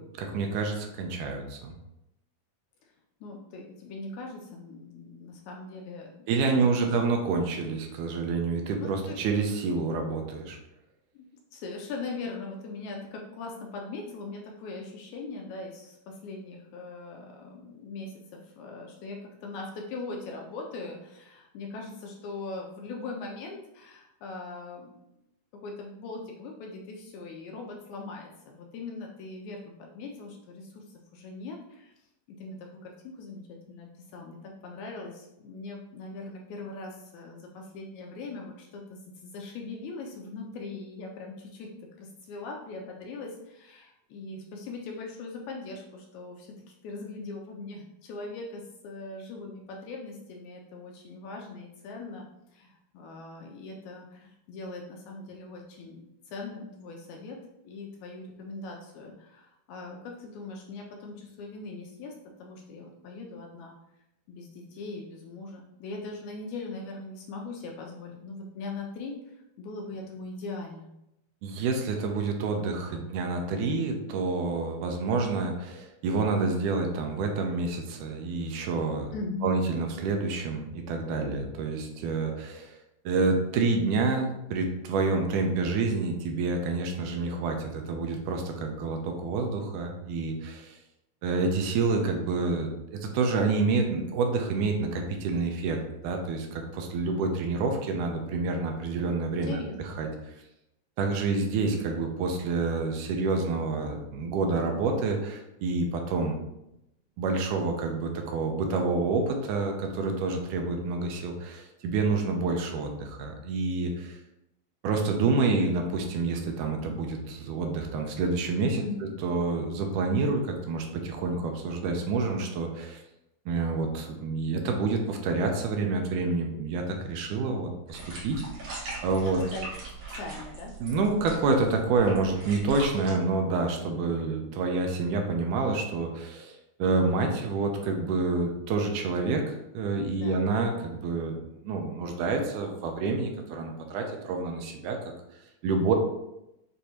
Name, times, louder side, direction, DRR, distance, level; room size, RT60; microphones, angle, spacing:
voice 1, 0.2-1.7 6.3-10.6 71.4-79.1 79.4-82.7 83.1-90.8 91.2-95.8 96.0-99.6 100.0-100.1 101.0-106.4 107.2-114.2 114.8-123.0 123.5-128.7 129.0-129.4 130.8-141.4 141.6-145.0 145.6-145.9, right 3 dB, 80° right, 3 dB, 2.1 m, -28 dB
voice 2, 3.2-7.0 8.8-9.2 11.1-24.9 25.5-30.8 31.1-31.9 32.4-46.5 46.8-52.3 52.5-57.4 57.6-62.1 62.4-63.8 64.3-70.9 79.1-79.5 99.3-100.0 118.7-119.0 129.3-129.7 130.1-130.7 140.1-140.4, left 3 dB, 80° left, 0 dB, 1.8 m, -40 dB
sound 1, 127.9-133.1, right 3 dB, 60° right, 2.2 m, -40 dB
6.6 x 2.6 x 2.9 m, 0.86 s
omnidirectional pair, 3.7 m